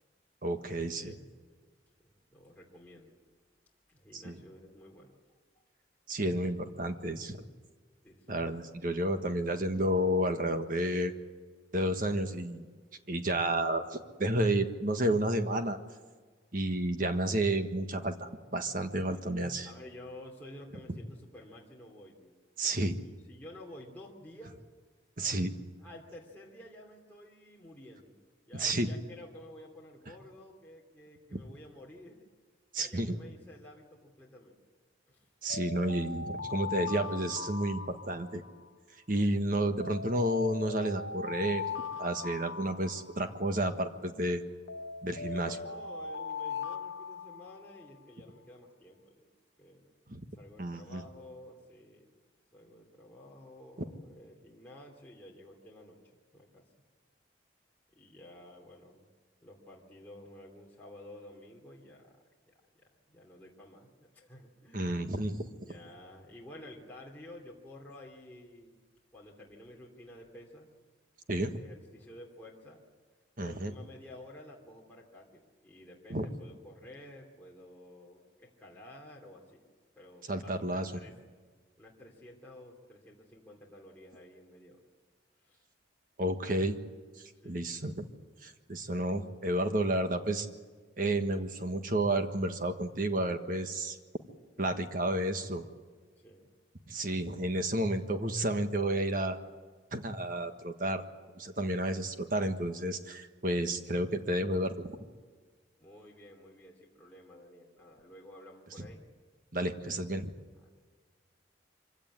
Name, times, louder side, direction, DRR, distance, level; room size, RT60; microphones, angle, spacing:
voice 1, 0.4-1.1 4.1-4.4 6.1-7.4 8.3-11.1 11.7-12.6 13.1-15.8 16.5-19.7 22.6-23.0 25.2-25.6 28.5-28.9 31.3-31.4 32.7-33.2 35.4-38.4 39.1-41.6 42.0-44.4 45.0-45.6 50.1-50.2 50.6-51.0 64.7-65.4 71.3-71.5 73.4-73.7 76.1-76.3 80.3-81.0 86.2-86.8 87.4-88.1 88.4-90.5 91.0-94.0 94.6-95.6 96.9-99.4 99.9-101.0 101.4-104.9 108.8-108.9 109.5-110.3, right 1 dB, 45° right, 7 dB, 1.6 m, -31 dB
voice 2, 2.0-3.2 3.9-5.1 8.0-8.4 19.1-22.3 22.9-24.6 25.8-28.2 28.4-32.2 32.7-34.6 35.1-35.3 45.2-49.3 49.6-49.9 50.3-52.2 52.5-56.0 56.3-56.6 57.9-59.1 59.4-65.0 65.7-68.7 69.1-70.7 71.6-72.8 73.4-79.6 79.9-81.1 81.8-84.8 85.4-85.7 87.3-87.7 96.2-96.5 97.9-98.0 105.8-109.0 110.6-110.9, left 1 dB, 10° left, -3 dB, 2.9 m, -52 dB
sound 1, 35.5-38.7 39.8-43.6 44.7-47.9, left 5 dB, 80° left, 0.9 m, -40 dB
25.0 x 16.5 x 9.6 m, 1.5 s
head